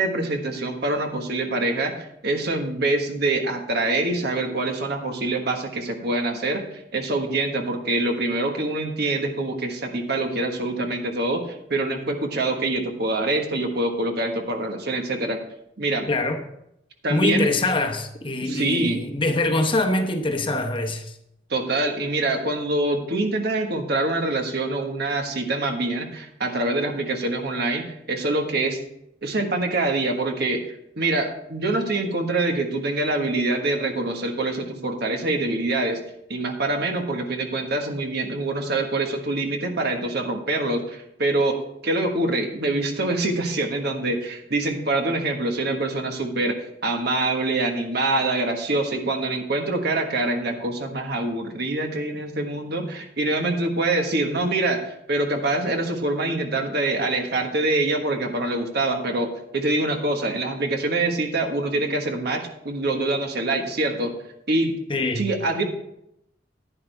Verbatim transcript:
de presentación para una posible pareja, eso en vez de atraer y saber cuáles son las posibles bases que se pueden hacer, eso ahuyenta, porque lo primero que uno entiende es como que esa tipa lo quiere absolutamente todo, pero no he escuchado que yo te puedo dar esto, yo puedo colocar esto por relación, etcétera. Mira, claro. También, muy interesadas y, sí, y desvergonzadamente interesadas a veces. Total, y mira, cuando tú intentas encontrar una relación o una cita más bien a través de las aplicaciones online, eso es lo que es, eso es el pan de cada día, porque mira, yo no estoy en contra de que tú tengas la habilidad de reconocer cuáles son tus fortalezas y debilidades, y más para menos, porque a fin de cuentas muy bien es bueno saber cuáles son tus límites para entonces romperlos. Pero, ¿qué es lo que ocurre? Me he visto en situaciones donde dicen, para darte un ejemplo, soy una persona súper amable, animada, graciosa, y cuando me encuentro cara a cara es la cosa más aburrida que hay en este mundo, y nuevamente tú puedes decir, no, mira, pero capaz era su forma de intentar de alejarte de ella porque capaz no le gustaba, pero yo te digo una cosa, en las aplicaciones de cita uno tiene que hacer match, los dos dándose like, ¿cierto? Y sí. Si a ti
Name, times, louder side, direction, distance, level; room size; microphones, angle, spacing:
voice 1, 0.0-2.0 2.2-15.4 15.8-16.1 17.0-17.5 18.4-19.0 21.5-28.8 29.2-30.6 30.9-36.0 36.3-41.6 41.8-46.6 46.8-54.8 55.1-64.1 64.5-64.7 65.2-65.6, right 2 dB, 60° right, 1.5 m, -25 dB
voice 2, 16.1-16.4 17.1-21.2 64.9-65.3, left 2 dB, 30° left, 0.9 m, -24 dB
10.5 x 10.0 x 3.4 m
head